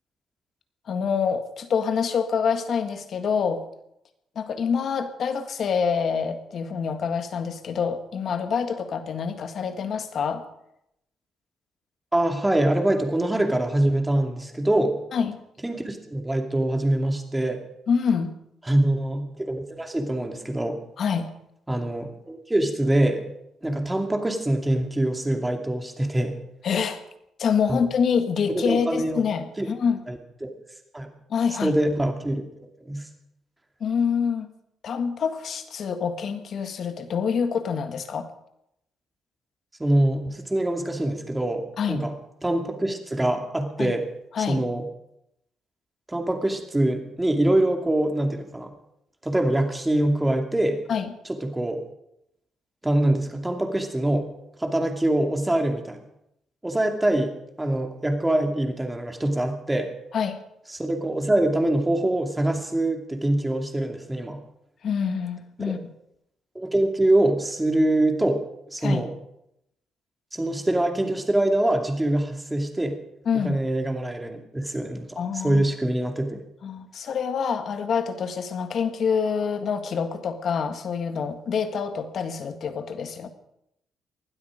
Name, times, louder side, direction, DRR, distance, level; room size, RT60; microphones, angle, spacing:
voice 1, 0.9-3.6 4.4-10.4 15.1-15.4 17.9-18.3 21.0-21.3 26.6-27.0 27.4-30.0 31.3-31.7 33.8-34.5 34.8-38.3 41.8-42.1 43.8-43.9 44.3-44.7 50.9-51.1 60.1-60.4 64.8-65.9 68.8-69.0 73.3-73.6 75.2-75.6 76.6-83.3, left 6 dB, 60° left, 8 dB, 1.7 m, -26 dB
voice 2, 12.1-15.0 15.6-17.6 18.7-20.8 21.7-23.2 23.6-26.4 27.7-27.8 28.5-29.2 29.6-29.7 30.1-30.2 30.4-30.5 30.9-31.1 31.6-32.4 32.9-33.1 39.8-42.2 42.4-44.0 44.4-44.9 46.1-48.7 49.2-50.8 51.3-51.8 52.8-54.3 54.6-56.0 56.6-57.3 57.6-59.9 60.8-64.4 65.7-65.8 66.5-68.4 68.7-69.1 70.3-73.0 73.3-76.4, right 1 dB, 10° right, 4 dB, 2.5 m, -24 dB
20.0 x 12.5 x 5.1 m, 0.79 s
cardioid pair, 90°, 0 cm